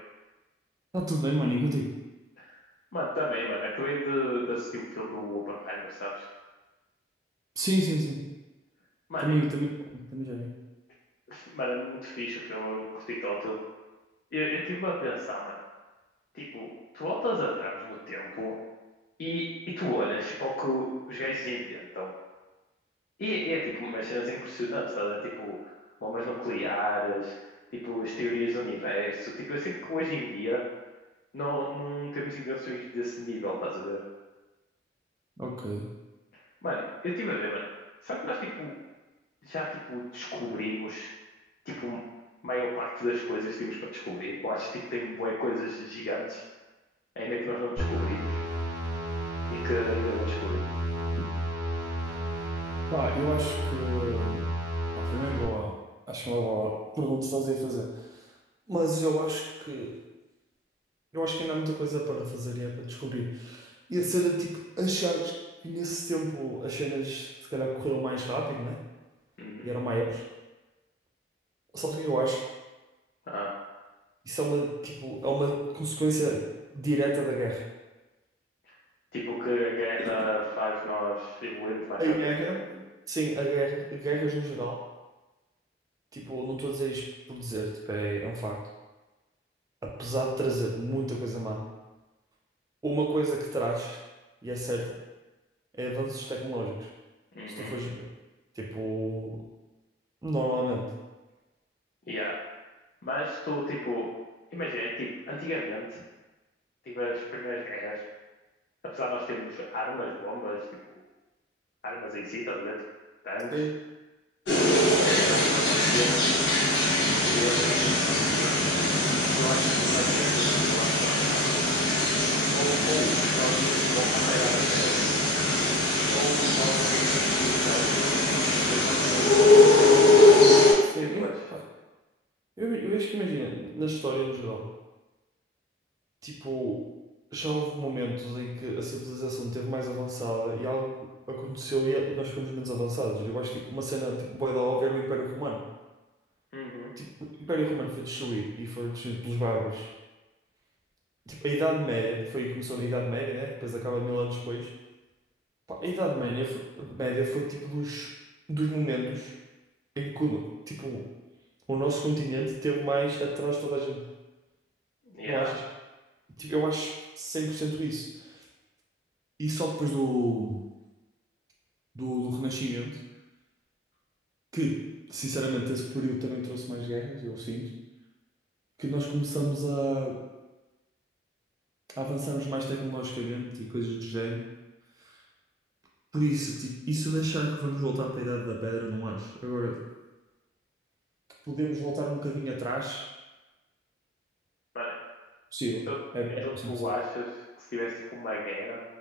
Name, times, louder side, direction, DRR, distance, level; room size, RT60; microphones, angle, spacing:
voice 1, 0.9-1.9 7.6-8.2 9.2-9.7 9.9-10.5 35.4-35.9 52.9-54.4 55.0-55.7 56.1-58.2 58.7-59.9 61.1-64.5 64.8-65.3 65.6-68.8 69.6-70.2 71.7-72.4 74.3-76.4 76.7-77.6 80.8-80.9 82.0-82.8 83.1-84.8 86.1-88.6 89.8-91.6 92.8-94.0 94.4-94.9 95.8-96.9 97.6-98.0 98.6-99.4 100.2-100.9 113.5-113.7 130.8-131.3 132.6-134.7 136.2-136.8 137.3-145.6 147.0-147.1 147.4-149.9 151.3-154.7 155.7-158.1 158.5-159.3 160.0-161.0 161.7-164.0 165.3-165.6 166.4-168.4 169.4-170.6 172.0-173.0 174.5-174.8 175.1-177.7 178.8-180.2 182.0-184.4 186.1-189.7 191.5-193.0 195.5-195.9 196.1-196.3 196.6-196.7, right 1 dB, 20° right, -1 dB, 0.3 m, -30 dB
voice 2, 2.9-6.3 9.1-9.4 11.3-13.6 14.3-15.6 16.3-18.6 19.2-19.5 19.8-22.1 23.2-30.7 31.3-34.0 36.6-37.6 38.0-38.7 39.4-41.1 41.7-42.0 42.4-46.4 47.2-48.4 49.5-50.6 69.4-69.7 73.3-73.5 78.6-78.8 79.1-82.1 97.3-97.7 102.1-102.4 103.0-104.1 104.5-106.0 106.8-108.0 108.8-111.0 111.8-112.8 113.2-113.6 114.5-114.9 115.2-116.4 117.0-118.6 119.4-121.5 122.5-125.0 126.1-128.1 128.7-130.0 131.1-131.3 146.5-146.9 165.0-165.5 194.7-194.9 195.9-196.0 196.3-198.8, left 1 dB, 55° left, -5 dB, 0.4 m, -33 dB
sound 1, 47.8-55.4, equal, 85° right, 0.6 m, -32 dB
sound 2, 114.5-130.7, left 2 dB, 90° left, 0.8 m, -22 dB
3.2 x 2.2 x 2.3 m, 1.1 s
head